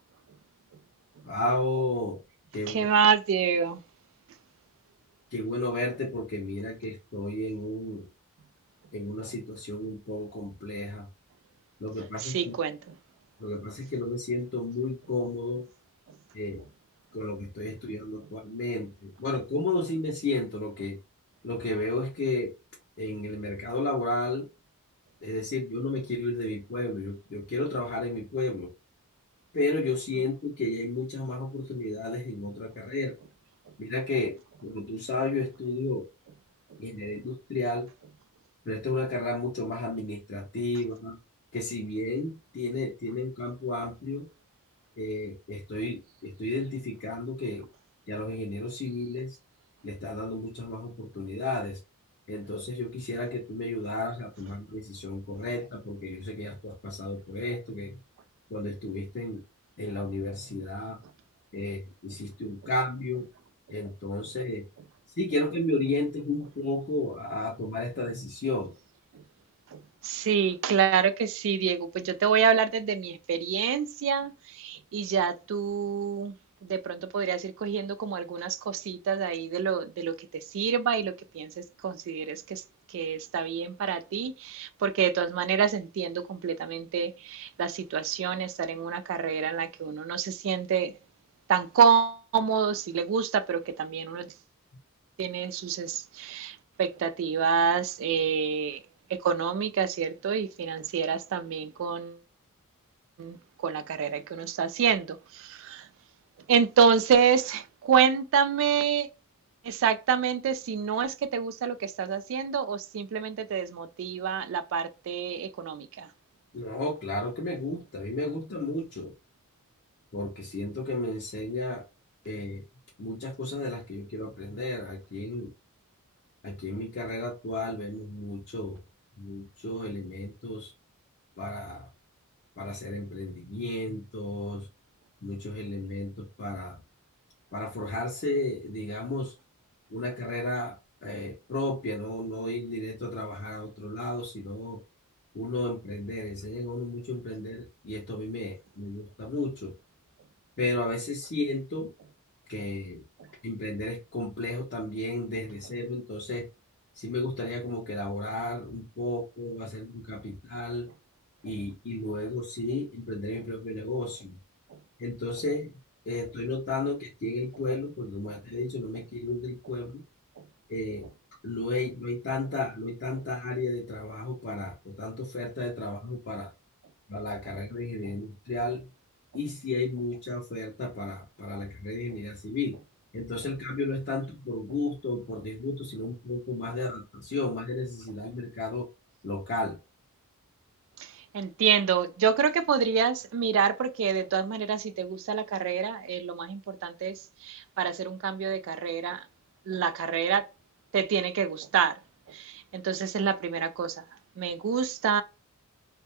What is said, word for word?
Pau, ¿Qué qué, más, Diego? qué bueno verte porque mira que estoy en un, en una situación un poco compleja. Lo que pasa es Sí, que, cuento. lo que pasa es que no me siento muy cómodo eh, con lo que estoy estudiando actualmente. Bueno, cómodo sí me siento. Lo que, lo que veo es que en el mercado laboral, es decir, yo no me quiero ir de mi pueblo, yo, yo quiero trabajar en mi pueblo, pero yo siento que ya hay muchas más oportunidades en otra carrera. Mira que, como tú sabes, yo estudio ingeniería industrial, pero esta es una carrera mucho más administrativa, que si bien tiene, tiene un campo amplio, eh, estoy, estoy identificando que, que a los ingenieros civiles le están dando muchas más oportunidades. Entonces yo quisiera que tú me ayudaras a tomar la decisión correcta, porque yo sé que ya tú has pasado por esto, que cuando estuviste en, en la universidad eh, hiciste un cambio. Entonces, sí, quiero que me orientes un poco a, a tomar esta decisión. Sí, claro que sí, Diego. Pues yo te voy a hablar desde mi experiencia y ya tú de pronto podrías ir cogiendo como algunas cositas ahí de lo, de lo que te sirva y lo que pienses, consideres que, es- que está bien para ti, porque de todas maneras entiendo completamente la situación, estar en una carrera en la que uno no se siente tan cómodo, si le gusta, pero que también uno tiene sus expectativas eh, económicas, ¿cierto? Y financieras también con, con la carrera que uno está haciendo. Entonces, cuéntame exactamente si no es que te gusta lo que estás haciendo o simplemente te desmotiva la parte económica. No, claro que me gusta, a mí me gusta mucho, porque siento que me enseña eh, muchas cosas de las que yo quiero aprender. Aquí en, aquí en mi carrera actual vemos mucho, muchos elementos para, para hacer emprendimientos, muchos elementos para, para forjarse, digamos, una carrera eh, propia, ¿no? No ir directo a trabajar a otro lado, sino uno emprender, enseñan a uno mucho a emprender y esto a mí me, me gusta mucho, pero a veces siento que emprender es complejo también desde cero. Entonces sí me gustaría como que elaborar un poco, hacer un capital y, y luego sí emprender mi propio negocio. Entonces eh, estoy notando que aquí en el pueblo, pues como ya te he dicho, no me quiero ir del pueblo, eh, no hay, no hay tanta, no hay tanta área de trabajo para, o tanta oferta de trabajo para, para la carrera de ingeniería industrial, y sí hay mucha oferta para, para la carrera de ingeniería civil. Entonces el cambio no es tanto por gusto o por disgusto, sino un poco más de adaptación, más de necesidad del mercado local. Entiendo. Yo creo que podrías mirar porque de todas maneras si te gusta la carrera, eh, lo más importante es para hacer un cambio de carrera, la carrera te tiene que gustar. Entonces es la primera cosa. Me gusta,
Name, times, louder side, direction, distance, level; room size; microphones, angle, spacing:
voice 1, 1.2-2.2 2.5-2.9 5.3-8.1 8.9-11.1 11.8-12.5 13.4-15.7 16.3-16.6 17.1-21.0 21.4-22.5 23.0-24.5 25.2-28.7 29.5-33.2 33.8-36.0 36.8-37.9 38.7-41.2 41.5-44.3 45.0-47.7 48.1-49.3 49.8-51.8 52.3-58.0 58.5-59.4 59.8-61.0 61.5-63.3 63.7-64.7 65.2-68.7 116.5-119.1 120.1-121.8 122.3-122.6 123.0-125.5 126.4-128.8 129.2-130.7 131.4-131.9 132.6-134.7 135.2-136.8 137.5-139.3 139.9-144.8 145.3-149.7 150.6-151.9 152.5-153.0 153.4-156.5 157.0-160.9 161.4-164.4 165.0-165.7 166.1-170.0 170.7-171.1 171.4-176.5 177.1-178.9 179.3-182.8 183.1-188.9 189.2-189.8, left 2 dB, 50° left, 0.5 m, -33 dB
voice 2, 2.7-3.8 12.2-12.9 36.7-36.8 69.1-69.2 69.7-76.4 76.6-82.6 82.9-90.9 91.5-94.3 95.2-98.8 99.1-102.2 103.2-105.9 106.5-109.1 109.6-116.1 164.7-164.8 170.4-170.5 191.0-199.2 199.7-200.4 200.9-202.0 202.3-204.0 204.4-205.2, right 7 dB, 60° right, 0.3 m, -27 dB
2.2 x 2.2 x 2.7 m
head